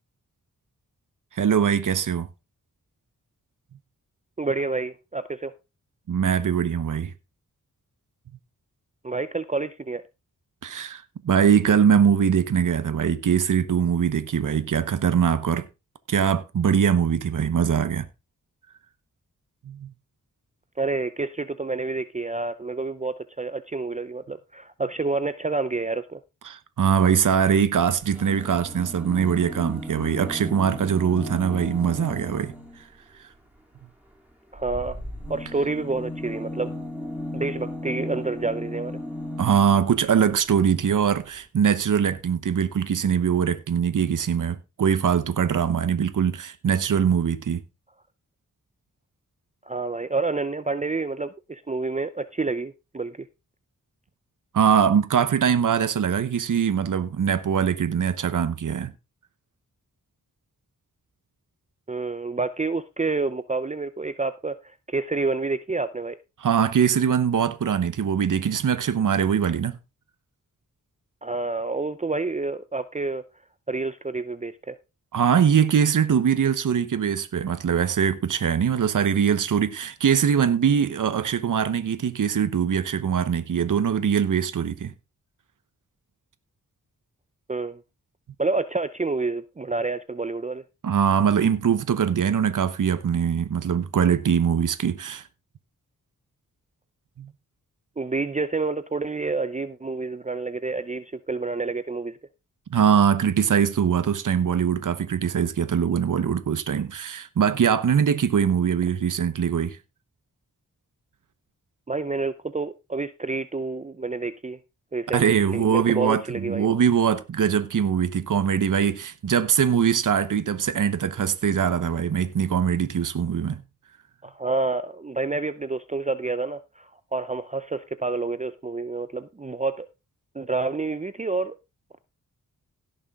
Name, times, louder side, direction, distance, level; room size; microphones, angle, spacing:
voice 1, 1.3-2.3 6.1-7.1 10.6-15.7 16.1-18.1 19.6-19.9 26.4-32.5 39.4-47.6 54.5-58.9 66.4-69.8 75.1-84.9 90.8-95.2 97.2-97.3 102.7-109.8 115.1-123.6, right 7 dB, 70° right, 1.0 m, -22 dB
voice 2, 4.4-5.5 9.0-10.0 20.8-26.2 34.5-35.0 35.3-36.7 37.3-39.0 49.7-53.3 61.9-66.2 71.2-73.2 73.7-74.8 87.5-87.8 88.4-90.6 98.0-102.2 111.9-114.6 114.9-116.7 124.2-129.9 130.3-131.6, right 3 dB, 20° right, 0.6 m, -28 dB
sound 1, 28.0-32.9 34.5-40.0 41.0-41.1 41.3-41.4, left 1 dB, 5° right, 4.7 m, -36 dB
16.5 x 6.8 x 3.6 m
cardioid pair, 65°, 32 cm